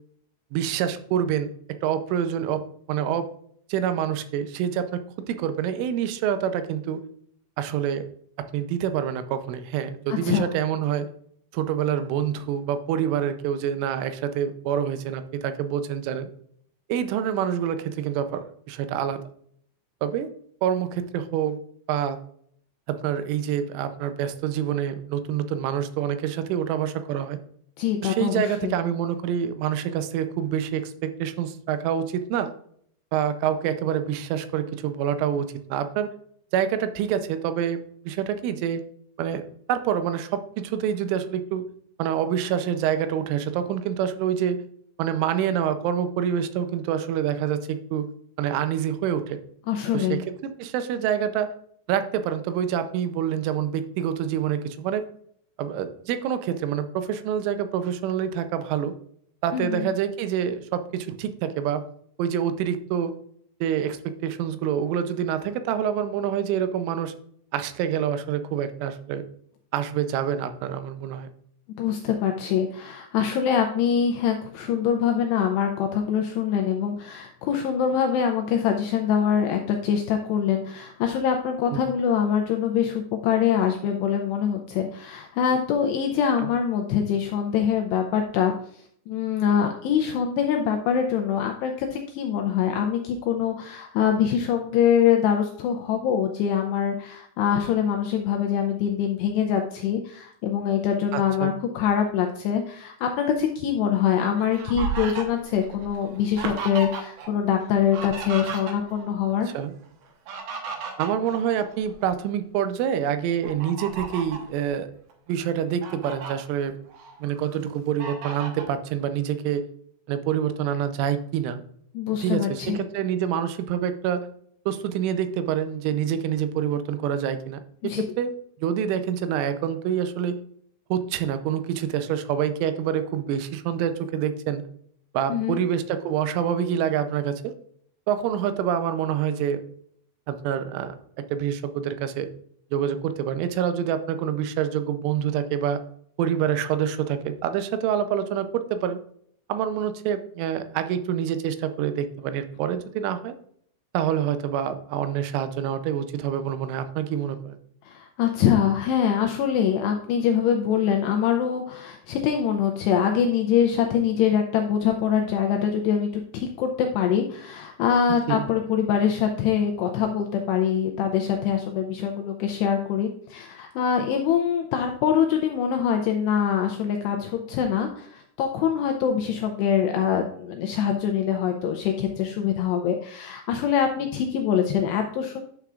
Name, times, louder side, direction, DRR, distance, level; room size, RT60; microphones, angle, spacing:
voice 1, 0.5-1.5 1.8-3.3 3.7-7.0 7.6-8.0 8.5-11.1 11.5-16.3 16.9-19.2 20.0-20.3 20.6-21.6 21.9-22.2 22.9-27.4 28.0-32.5 33.1-36.1 36.5-38.8 39.2-39.4 39.7-41.6 42.0-44.6 45.0-48.1 48.4-49.4 49.9-51.5 51.9-55.1 55.6-58.9 59.4-61.8 62.2-63.1 63.6-67.1 67.5-69.2 69.7-71.3 81.7-81.8 86.4-86.5 101.1-101.5 109.5-109.7 111.0-114.9 115.3-116.7 117.2-119.6 120.1-121.6 122.2-124.3 124.7-128.3 128.6-130.4 130.9-134.6 135.1-137.5 138.1-139.6 140.3-141.0 141.3-142.3 142.7-145.8 146.2-149.0 149.5-153.4 153.9-157.6 168.3-168.4, right 9 dB, 85° right, 10 dB, 3.2 m, -26 dB
voice 2, 10.1-10.5 27.8-28.7 49.7-50.2 59.5-59.9 71.8-88.5 89.1-109.5 121.9-122.8 127.8-128.0 135.3-135.6 157.8-185.4, left 8 dB, 85° left, 3 dB, 2.4 m, -24 dB
Fowl, 104.0-107.3 107.6-109.1 110.0-112.1 112.6-112.8 113.4-114.5 115.1-115.2 115.6-116.3 116.9-117.6 118.0-118.7, right 5 dB, 70° right, 2.5 m, -34 dB
11.0 x 6.7 x 2.4 m, 0.64 s
omnidirectional pair, 5.5 m